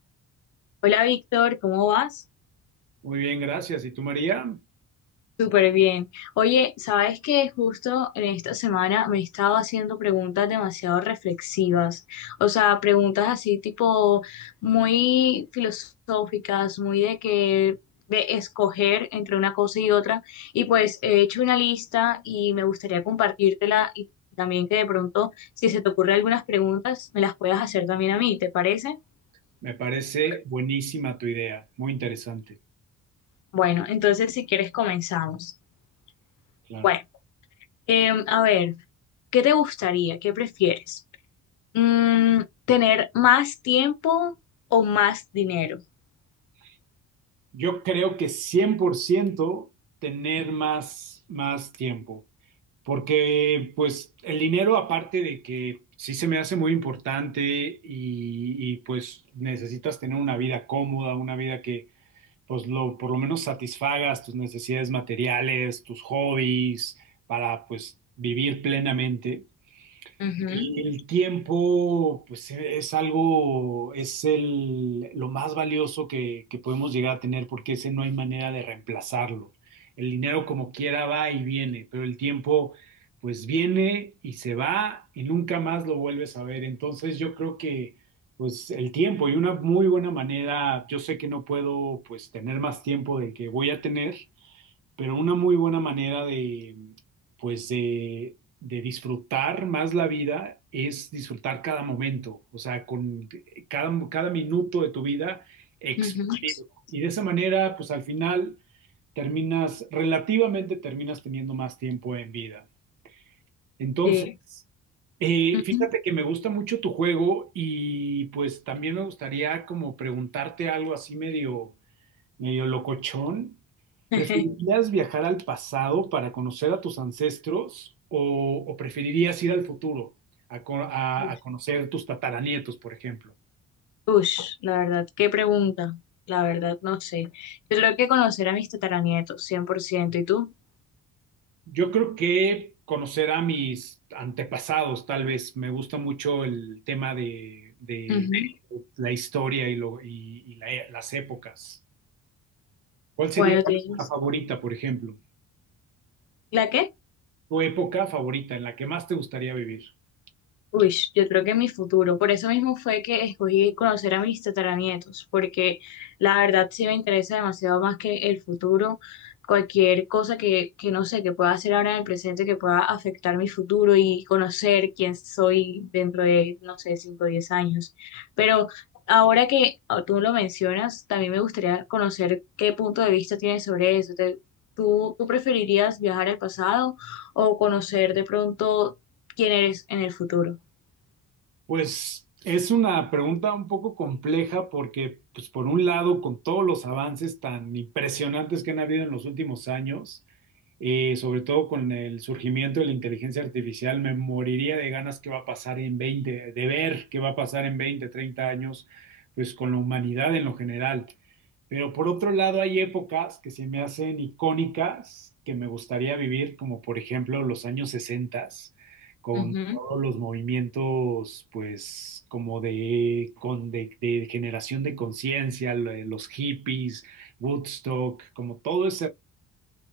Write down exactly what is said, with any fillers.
Hola Víctor, ¿cómo vas? Muy bien, gracias. ¿Y tú, María? Súper bien. Oye, ¿sabes que justo en esta semana me he estado haciendo preguntas demasiado reflexivas? O sea, preguntas así tipo muy filosóficas, muy de que de escoger entre una cosa y otra. Y pues he hecho una lista y me gustaría compartírtela y también que de pronto, si se te ocurren algunas preguntas, me las puedas hacer también a mí, ¿te parece? Me parece buenísima tu idea, muy interesante. Bueno, entonces si quieres comenzamos. Claro. Bueno. Em, a ver, ¿qué te gustaría? ¿Qué prefieres? Mm, ¿tener más tiempo o más dinero? Yo creo que cien por ciento tener más, más tiempo, porque pues el dinero, aparte de que sí se me hace muy importante y, y, pues necesitas tener una vida cómoda, una vida que pues lo, por lo menos satisfagas tus necesidades materiales, tus hobbies, para pues vivir plenamente. Ujú. El tiempo, pues es algo, es el, lo más valioso que, que podemos llegar a tener porque ese no hay manera de reemplazarlo. El dinero como quiera va y viene, pero el tiempo pues viene y se va y nunca más lo vuelves a ver. Entonces yo creo que pues el tiempo y una muy buena manera, yo sé que no puedo pues tener más tiempo del que voy a tener, pero una muy buena manera de, pues de, de disfrutar más la vida es disfrutar cada momento, o sea, con cada, cada minuto de tu vida Ujú. exprimido. Y de esa manera, pues al final terminas, relativamente terminas teniendo más tiempo en vida. Sí. Entonces, eh, Ujú. fíjate que me gusta mucho tu juego y pues también me gustaría como preguntarte algo así medio, medio locochón. ¿Preferirías viajar al pasado para conocer a tus ancestros o, o preferirías ir al futuro a, co- a- a conocer tus tataranietos, por ejemplo? Ush, la verdad, qué pregunta. La verdad, no sé. Yo creo que conocer a mis tataranietos, cien por ciento. ¿Y tú? Yo creo que conocer a mis antepasados, tal vez. Me gusta mucho el tema de, de Ujú. la historia y, lo, y, y la- las épocas. ¿Cuál sería Bueno, tu época tienes. favorita, por ejemplo? ¿La qué? Tu época favorita en la que más te gustaría vivir. Uy, yo creo que mi futuro. Por eso mismo fue que escogí conocer a mis tataranietos, porque la verdad sí me interesa demasiado más que el futuro. Cualquier cosa que, que no sé, que pueda hacer ahora en el presente, que pueda afectar mi futuro y conocer quién soy dentro de, no sé, cinco o diez años. Pero ahora que ah, tú lo mencionas, también me gustaría conocer qué punto de vista tienes sobre eso. Te- ¿Tú, tú preferirías viajar al pasado o conocer de pronto quién eres en el futuro? Pues es una pregunta un poco compleja porque, pues por un lado, con todos los avances tan impresionantes que han habido en los últimos años, eh, sobre todo con el surgimiento de la inteligencia artificial, me moriría de ganas qué va a pasar en veinte, de ver qué va a pasar en veinte, treinta años, pues con la humanidad en lo general. Pero por otro lado, hay épocas que se me hacen icónicas que me gustaría vivir, como por ejemplo los años sesenta, con Ujú. todos los movimientos, pues como de, con, de, de generación de conciencia, lo de los hippies, Woodstock, como todo ese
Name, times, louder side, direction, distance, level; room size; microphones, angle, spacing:
voice 1, 0.8-2.2 5.4-17.8 18.1-24.1 24.4-29.0 33.5-35.5 36.8-37.0 37.9-38.8 39.3-41.0 41.7-44.3 44.7-45.8 70.2-70.7 106.0-106.6 114.0-114.2 115.5-115.9 124.1-124.4 131.2-131.3 134.1-136.0 136.3-140.5 148.1-148.5 153.4-154.0 156.5-156.9 160.7-178.8 179.1-184.4 184.8-188.9 189.4-190.6 219.3-219.8, left 10 dB, 75° left, 0.6 m, -23 dB
voice 2, 3.0-4.6 29.6-32.5 36.7-36.8 46.6-46.7 47.5-49.7 50.0-52.2 52.9-61.8 62.5-66.9 67.3-67.9 68.2-69.4 69.7-70.0 70.5-83.0 83.2-87.9 88.4-94.6 95.0-96.9 97.4-98.3 98.6-103.4 103.7-106.1 106.4-106.5 106.9-108.5 109.2-112.6 113.8-114.3 115.2-121.7 122.4-123.6 124.2-130.1 130.5-133.2 141.7-148.3 148.7-151.8 153.2-153.6 154.0-155.2 157.5-159.9 191.7-200.2 200.8-211.1 211.7-229.1, right 6 dB, 90° right, 1.1 m, -27 dB
3.1 x 3.0 x 2.7 m
cardioid pair, 90°, 30 cm